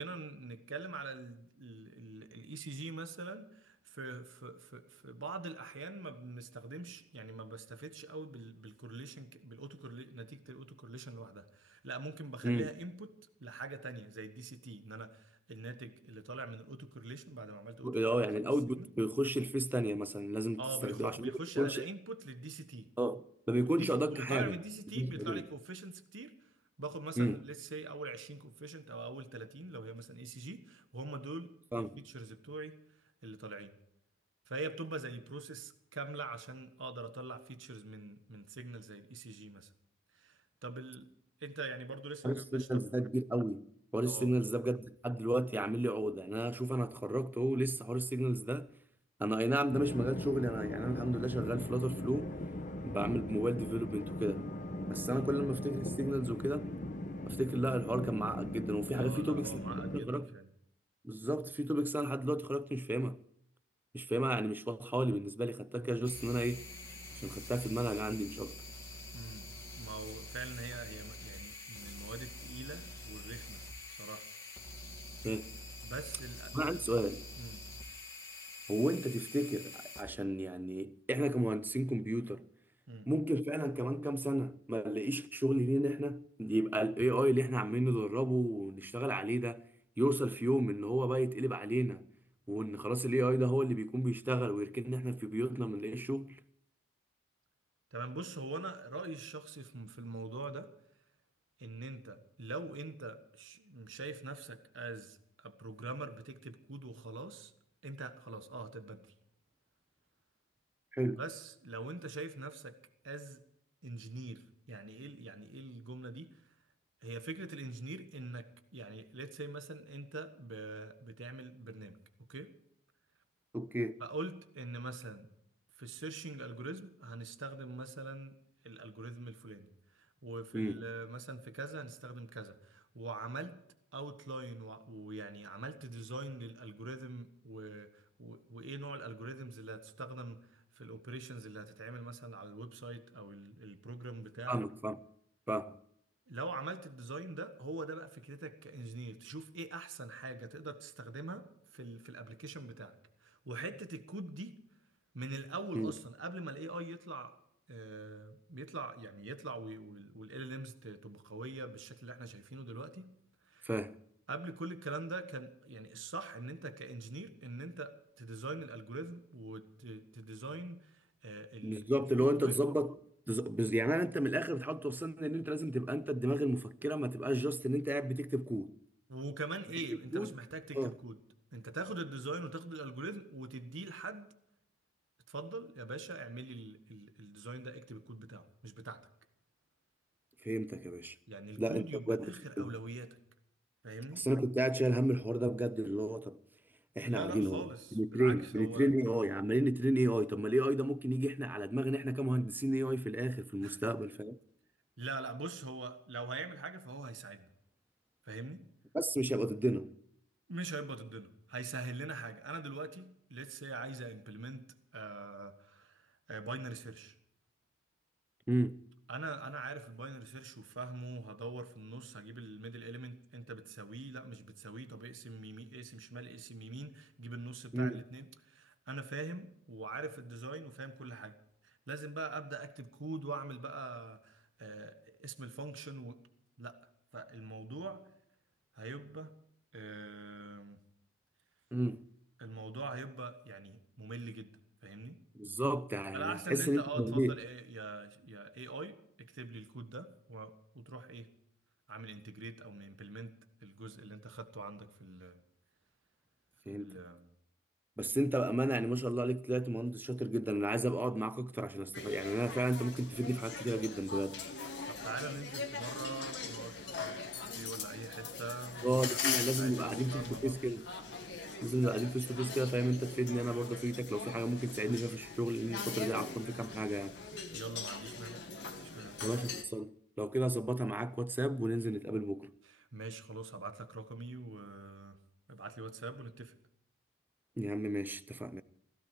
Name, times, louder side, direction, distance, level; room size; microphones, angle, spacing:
voice 1, 0.0-18.3 18.7-18.9 20.6-22.9 23.6-26.4 26.8-32.8 33.2-33.7 34.5-39.7 40.2-41.1 41.4-42.8 44.0-44.3 55.1-55.3 58.9-60.5 69.1-69.5 69.8-74.3 75.8-76.8 77.4-77.6 82.9-83.1 97.9-100.7 101.6-107.5 107.8-109.1 111.0-112.8 113.0-113.4 113.8-116.4 117.0-122.5 124.0-125.3 125.8-128.4 128.6-133.6 133.9-144.6 146.3-153.0 153.2-154.6 155.1-157.3 157.7-163.1 163.5-163.7 164.3-171.9 172.2-172.6 179.1-181.2 181.5-184.3 185.3-189.0 191.3-193.2 193.8-194.3 197.1-198.9 203.6-203.8 205.0-207.5 208.2-208.7 210.5-214.6 214.9-217.1 219.1-231.4 231.6-236.2 236.6-236.8 237.1-238.1 238.7-239.3 239.7-240.8 242.4-244.5 244.8-245.2 246.1-251.3 251.9-255.4 256.6-257.3 264.9-267.3 267.5-270.6 277.5-278.4 278.6-279.3 282.7-285.2 285.5-286.5, right 3 dB, 90° right, 1.3 m, -44 dB
voice 2, 17.8-21.9 23.0-24.5 25.0-25.4 27.2-27.4 31.7-32.0 42.2-48.7 49.2-52.4 52.8-54.5 54.9-56.8 57.3-59.5 59.9-60.3 61.0-63.2 63.9-66.7 67.1-68.6 75.2-75.5 76.5-77.2 78.7-82.5 83.1-89.7 90.0-92.1 92.5-96.4 110.9-111.2 123.5-124.0 130.5-130.8 144.5-145.0 145.5-145.8 155.7-155.9 163.6-164.0 171.6-173.0 173.3-178.8 179.9-180.3 180.7-180.9 190.4-191.2 191.6-192.8 194.2-196.4 197.0-197.7 197.9-204.4 208.9-209.9 218.5-218.8 227.7-228.0 241.7-242.0 245.4-247.4 256.7-257.0 258.0-264.5 268.8-270.9 271.6-277.2 279.2-282.5 287.6-288.6, right 1 dB, 10° right, 0.5 m, -33 dB
sound 1, 49.7-60.0, left 1 dB, 40° left, 1.0 m, -40 dB
sound 2, 66.0-80.0, left 2 dB, 15° left, 2.3 m, -47 dB
sound 3, 261.9-279.6, left 5 dB, 65° left, 1.9 m, -41 dB
16.5 x 16.0 x 4.8 m
head